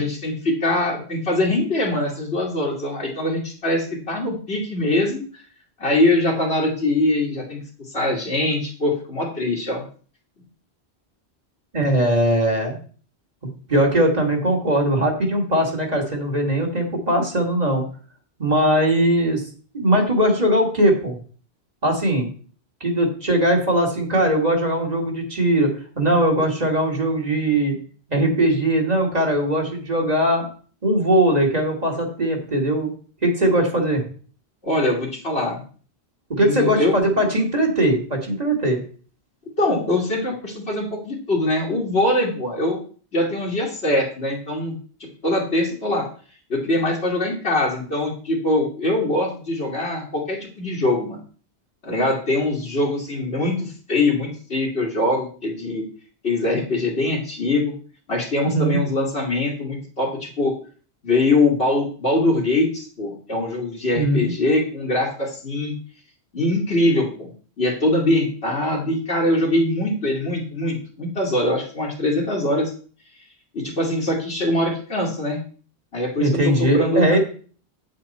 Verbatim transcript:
A gente tem que ficar, tem que fazer render, mano, essas duas horas. Aí quando a gente parece que tá no pique mesmo, aí já tá na hora de ir, já tem que expulsar a gente, pô, fico mó triste, ó. É, o pior que eu também concordo, rapidinho passa, né, cara? Você não vê nem o tempo passando, não. Mas, mas tu gosta de jogar o quê, pô? Assim, que tu chegar e falar assim, cara, eu gosto de jogar um jogo de tiro. Não, eu gosto de jogar um jogo de R P G. Não, cara, eu gosto de jogar um vôlei, que é meu passatempo, entendeu? O que que você gosta de fazer? Olha, eu vou te falar. O que que você gosta de Eu, fazer pra te entreter? Pra te entreter. Então, eu sempre costumo fazer um pouco de tudo, né? O vôlei, pô, eu já tenho um dia certo, né? Então, tipo, toda terça eu tô lá. Eu queria mais pra jogar em casa. Então, tipo, eu gosto de jogar qualquer tipo de jogo, mano. Tá ligado? Tem uns jogos, assim, muito feio, muito feio que eu jogo, que é de aqueles R P G bem antigo. Mas temos também uns Uhum. lançamentos muito top, tipo, veio o Bal- Baldur Gates, pô. É um jogo de Hum. R P G com um gráfico, assim, incrível, pô. E é todo ambientado. E, cara, eu joguei muito ele, muito, muito, muitas horas. Eu acho que foi umas trezentas horas. E, tipo assim, só que chega uma hora que cansa, né? Aí é por isso que eu tô Entendi. procurando. É,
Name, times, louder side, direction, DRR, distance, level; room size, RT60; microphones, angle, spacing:
voice 1, 0.0-5.4 5.8-7.6 7.9-9.8 34.6-35.6 36.4-37.0 39.6-42.8 43.1-46.1 46.5-51.2 51.8-55.8 56.2-57.7 58.1-60.6 61.0-65.7 66.3-67.3 67.6-72.7 73.5-75.4 75.9-77.0, left 2 dB, 70° left, -2 dB, 2.4 m, -22 dB
voice 2, 11.7-12.8 13.4-17.8 18.4-19.4 19.7-21.2 21.8-22.3 22.8-27.8 28.1-30.5 30.8-32.9 33.2-34.0 36.3-38.8 58.4-58.8 63.9-64.3 76.2-77.2, right 1 dB, 40° right, 0 dB, 2.3 m, -20 dB
8.5 x 7.8 x 4.2 m, 0.41 s
omnidirectional pair, 1.1 m